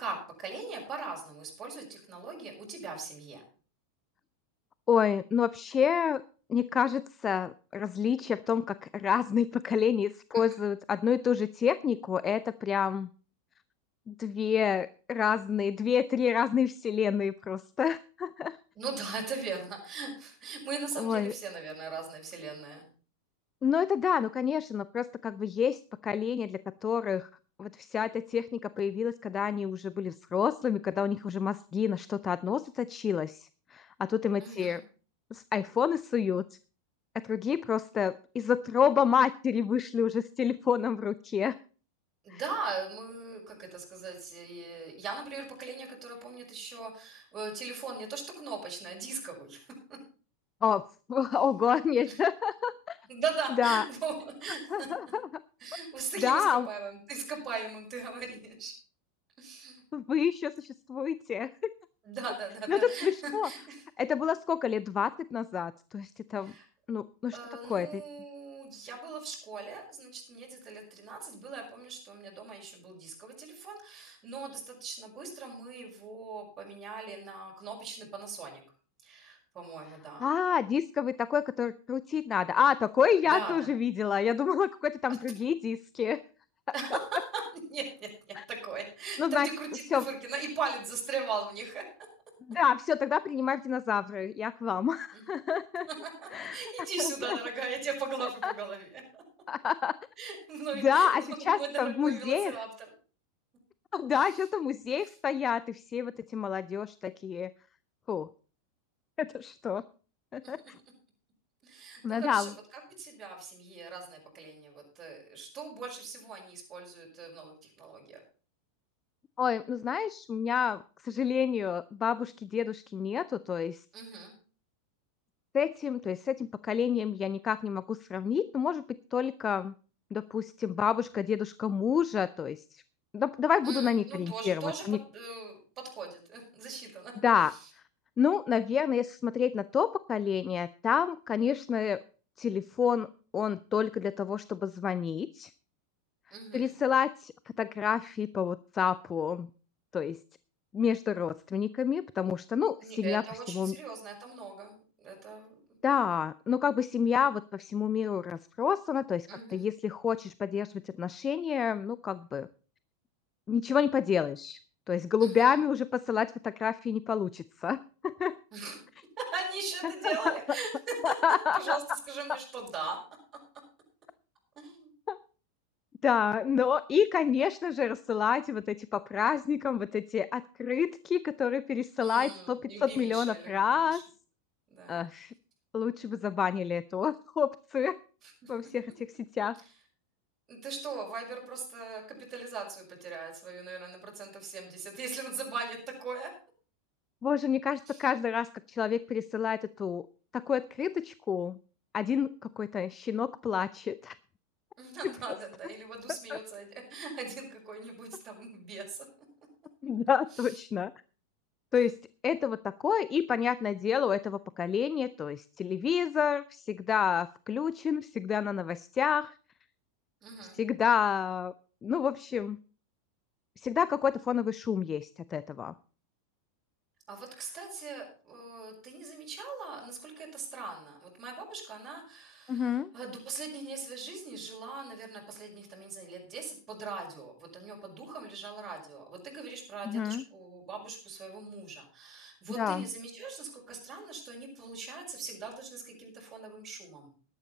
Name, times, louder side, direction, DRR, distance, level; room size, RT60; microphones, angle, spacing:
voice 1, 0.0-3.4 10.3-10.4 18.8-22.8 34.4-34.8 42.2-50.0 52.1-52.2 53.1-55.1 55.6-58.8 59.4-59.8 62.0-63.8 66.4-66.6 67.3-78.6 79.0-80.3 83.2-83.7 85.1-85.2 86.7-91.9 95.1-95.2 95.9-99.2 100.2-102.7 104.2-104.3 110.4-110.5 111.6-118.2 123.9-124.3 133.6-134.9 135.1-137.1 146.3-146.7 152.8-155.5 159.3-159.7 165.2-165.6 168.5-168.8 169.2-171.1 171.5-173.0 174.6-174.9 182.0-184.0 184.7-185.0 188.4-188.7 190.5-192.0 192.3-196.3 197.9-198.0 204.8-209.0 210.4-210.5 220.2-220.6 227.1-247.1, right 4 dB, 30° right, -2 dB, 5.9 m, -40 dB
voice 2, 4.9-6.2 6.5-13.1 14.1-18.6 21.0-21.3 23.6-27.3 27.6-34.8 35.3-36.4 37.2-41.6 42.3-42.4 50.6-50.8 51.1-53.0 53.6-53.8 54.7-55.2 56.2-56.7 59.9-61.5 62.7-63.5 64.0-66.5 66.9-67.4 67.7-68.0 80.2-86.2 88.4-88.5 89.2-89.5 89.9-90.0 92.5-95.9 96.3-96.6 97.0-97.4 98.4-98.5 99.5-100.0 100.7-102.5 103.9-107.5 108.1-108.3 109.2-109.8 110.3-110.7 112.0-112.5 119.4-123.8 125.5-128.8 129.1-129.7 130.1-132.8 133.1-135.0 137.2-137.5 138.2-142.0 142.4-143.1 143.3-145.5 146.5-147.3 147.6-149.5 149.9-150.2 150.7-153.2 153.5-153.8 155.8-162.5 163.5-164.6 164.9-167.8 168.0-168.3 170.0-170.3 171.0-171.8 175.1-175.2 176.0-184.0 184.9-185.3 185.7-188.0 188.5-189.1 189.3-189.5 197.2-200.1 200.3-201.6 201.9-204.1 206.3-206.4 209.8-210.9 211.7-212.0 212.2-219.3 220.5-221.5 221.8-222.6 223.6-225.7 232.5-232.9 239.8-240.2 242.6-242.9, left 8 dB, 25° left, 17 dB, 0.5 m, -29 dB
12.0 x 12.0 x 4.2 m, 0.37 s
hypercardioid pair, 90°, 0 cm